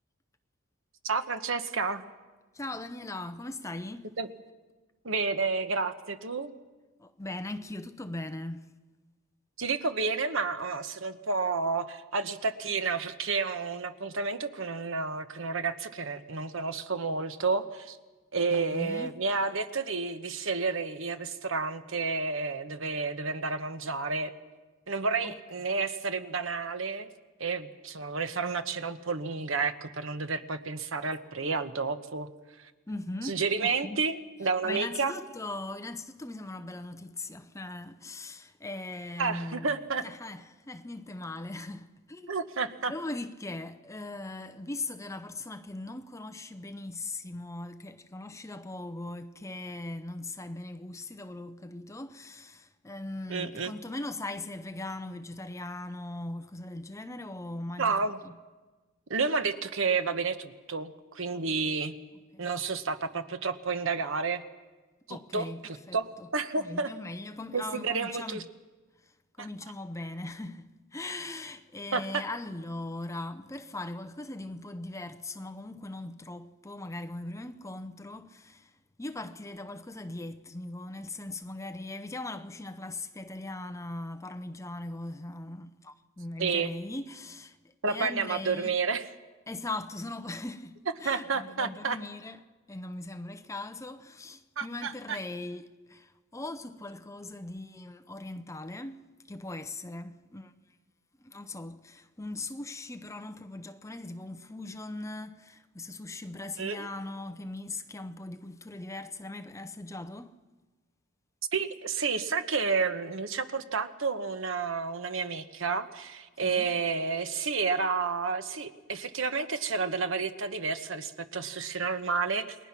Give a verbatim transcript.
Ciao Francesca. Ciao Daniela, come stai? Tutto bene, grazie. Tu? Oh, bene, anch'io, tutto bene. Ti dico bene, ma eh, sono un po' agitatina perché ho un appuntamento con, una- con un ragazzo che non conosco molto e mi Ok. ha detto di, di scegliere il ristorante dove, dove andare a mangiare. Non vorrei Ok. né essere banale e insomma vorrei fare una cena un po' lunga, ecco, per non dover poi pensare al pre, al dopo. Mhm, ok. Suggerimenti da Vabbè, un'amica? innanzitutto, innanzitutto mi sembra una bella notizia. Eh, ehm, Ah. eh, eh, niente male. Dopodiché, eh, visto che è una persona che non conosci benissimo, che ci conosci da poco e che non sai bene i gusti, da quello che ho capito, ehm, Mm-mm. quantomeno sai se è vegano, vegetariano, qualcosa del genere o mangia tutto? No, lui mi ha detto che va bene tutto, quindi Ok. non sono stata proprio troppo a indagare. Ok, Tutto, tutto. perfetto. Meglio, meglio. Com- ah, Consideriamo cominciamo, tutto. cominciamo bene. E allora, per fare qualcosa di un po' diverso, ma comunque non troppo, magari come primo incontro, io partirei da qualcosa di etnico, nel senso magari evitiamo la cucina classica italiana, parmigiane, cose, no, no, Sì, eviterei. però E poi andiamo a andrei, dormire. esatto, sono andrei a dormire e non mi sembra il caso. Mi manterrei o su qualcosa di orientale, che può essere, mm, non so, un sushi però non proprio giapponese, tipo un fusion, questo sushi Mm? brasiliano che mischia un po' di culture diverse. L'hai mai assaggiato? Sì, sì, sa che mi ci ha portato una, una mia amica Sì. e sì, era, sì, effettivamente c'era della varietà diversa rispetto al sushi normale.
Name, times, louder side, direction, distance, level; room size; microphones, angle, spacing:
voice 1, 1.0-2.0 4.2-4.3 5.0-6.5 9.6-18.0 18.3-24.3 24.9-27.1 27.4-32.3 33.2-35.1 39.2-40.0 42.3-42.9 53.3-53.7 57.8-58.2 59.1-62.0 62.4-64.4 65.1-66.1 66.3-66.9 67.5-68.4 69.4-69.5 71.9-72.2 86.4-86.7 87.8-89.1 91.0-92.0 94.6-95.2 106.6-106.9 111.5-122.6, right 4 dB, 65° right, 1.1 m, -30 dB
voice 2, 2.5-4.1 7.0-8.7 18.5-19.2 25.2-25.4 32.9-34.0 34.6-42.5 42.9-58.4 61.3-61.5 62.3-62.5 65.1-66.3 66.6-68.5 69.0-69.1 69.4-78.7 79.0-88.8 89.5-92.4 92.7-100.5 101.2-110.4 116.4-116.7, left 2 dB, 15° left, 0.7 m, -40 dB
29.0 x 21.0 x 6.0 m
head